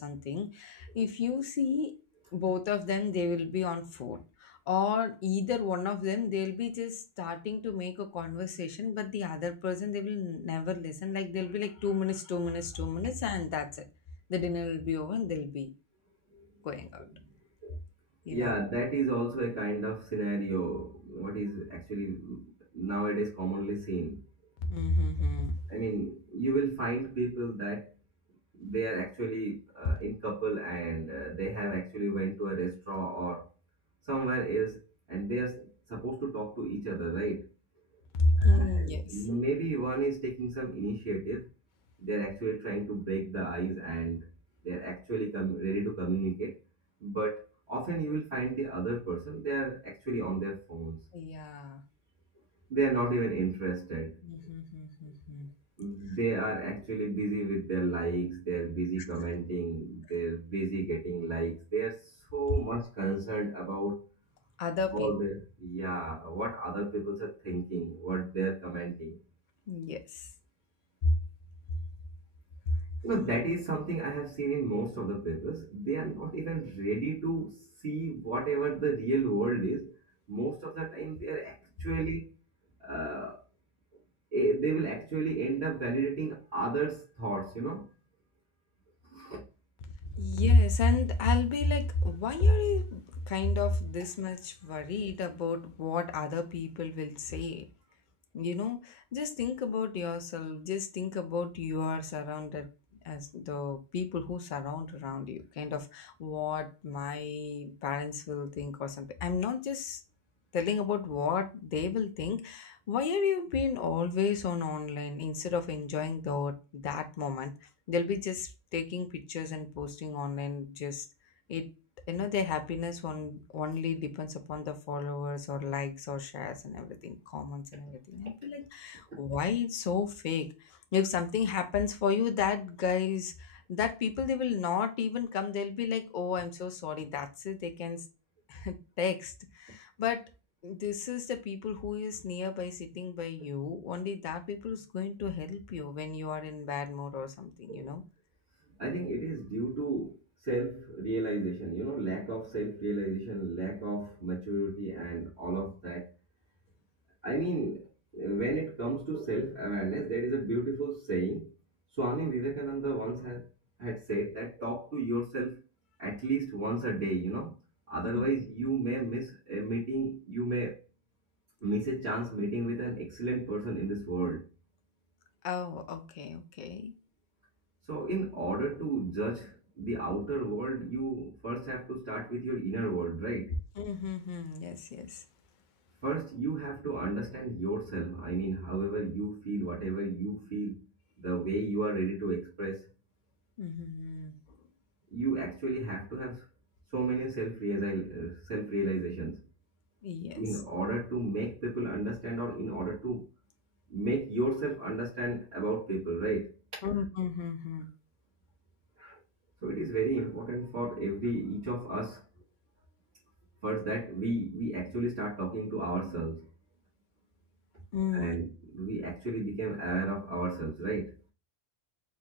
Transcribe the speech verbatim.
something, if you see both of them, they will be on phone, or either one of them, they'll be just starting to make a conversation, but the other person, they will never listen. Like they'll be like two minutes, two minutes, two minutes, and that's it. The dinner will be over and they'll be going out, you know. Yeah, that is also a kind of scenario. What is actually nowadays commonly seen. Mm-hmm. I mean, you will find people that they are actually uh, in couple and uh, they have actually went to a restaurant or somewhere else and they are supposed to talk to each other, right? Mm, yes. Maybe one is taking some initiative. They're actually trying to break the ice and they're actually com- ready to communicate. But often you will find the other person, they are actually on their phones. Yeah. They are not even interested. Mm-hmm. They are actually busy with their likes, they're busy commenting, they're busy getting likes. They are so much concerned about Other all people. the, yeah, what other people are thinking, what they're commenting. Yes. You know, that is something I have seen in most of the papers. They are not even ready to see whatever the real world is. Most of the time, they are actually, uh, eh, they will actually end up validating others' thoughts, you know. Yes, and I'll be like, why are you kind of this much worried about what other people will say? You know, just think about yourself, just think about you are surrounded as the people who surround around you, kind of what my parents will think or something. I'm not just telling about what they will think. Why are you being always on online instead of enjoying the that moment? They'll be just taking pictures and posting online. Just it, you know, their happiness one only depends upon the followers or likes or shares and everything, comments and everything. I feel like why it's so fake. If something happens for you, that guys, that people, they will not even come. They'll be like, oh, I'm so sorry, that's it, they can s- text. But this is the people who is nearby sitting by you, only that people is going to help you when you are in bad mood or something, you know. I think it is due to self realization, you know, lack of self realization, lack of maturity, and all of that. I mean, when it comes to self awareness, there is a beautiful saying. Swami Vivekananda once had, had said that talk to yourself at least once a day, you know. Otherwise, you may miss a meeting, you may miss a chance meeting with an excellent person in this world. Oh, okay, okay. So, in order to judge the outer world, you first have to start with your inner world, right? Mm-hmm. Yes, yes. First, you have to understand yourself. I mean, however you feel, whatever you feel, the way you are ready to express, Mm-hmm. you actually have to have so many self self realizations in Yes. order to make people understand, or in order to make yourself understand about people, right? Mm-hmm. So it is very important for every each of us first that we we actually start talking to ourselves Mm. and we actually become aware of ourselves, right?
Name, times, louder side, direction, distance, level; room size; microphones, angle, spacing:
voice 1, 0.0-1.9 2.3-13.7 14.3-15.7 16.6-17.0 18.3-18.6 24.7-25.6 38.2-39.0 51.1-51.8 54.2-55.5 64.6-65.1 69.7-70.3 71.0-71.1 73.1-73.3 90.1-93.0 93.3-97.7 98.3-102.7 103.0-110.0 110.5-117.5 117.9-121.1 121.5-121.7 122.1-138.0 138.5-140.2 140.6-148.0 168.1-168.3 175.4-176.9 183.8-185.2 193.6-194.3 200.0-200.4 206.8-207.9 217.9-218.4, left 5 dB, 55° left, 0.7 m, -32 dB
voice 2, 18.3-22.4 22.7-24.2 25.7-27.9 28.6-33.5 34.0-37.5 38.4-41.5 42.0-44.2 44.6-46.5 47.0-51.0 52.7-54.2 55.8-64.0 64.9-69.2 73.0-79.9 80.3-82.3 82.8-83.4 84.3-87.9 89.1-89.4 147.7-147.9 148.8-150.1 150.4-156.1 157.2-157.9 158.1-161.5 162.0-163.5 163.8-165.6 166.0-167.6 167.9-170.8 171.6-174.5 177.9-183.5 186.0-190.8 191.2-192.8 195.1-196.4 196.9-199.4 200.4-203.3 203.9-206.5 209.0-209.2 209.6-212.2 213.6-216.5 218.1-221.1, right 2 dB, 75° right, 1.7 m, -33 dB
4.4 x 2.4 x 2.8 m
omnidirectional pair, 1.1 m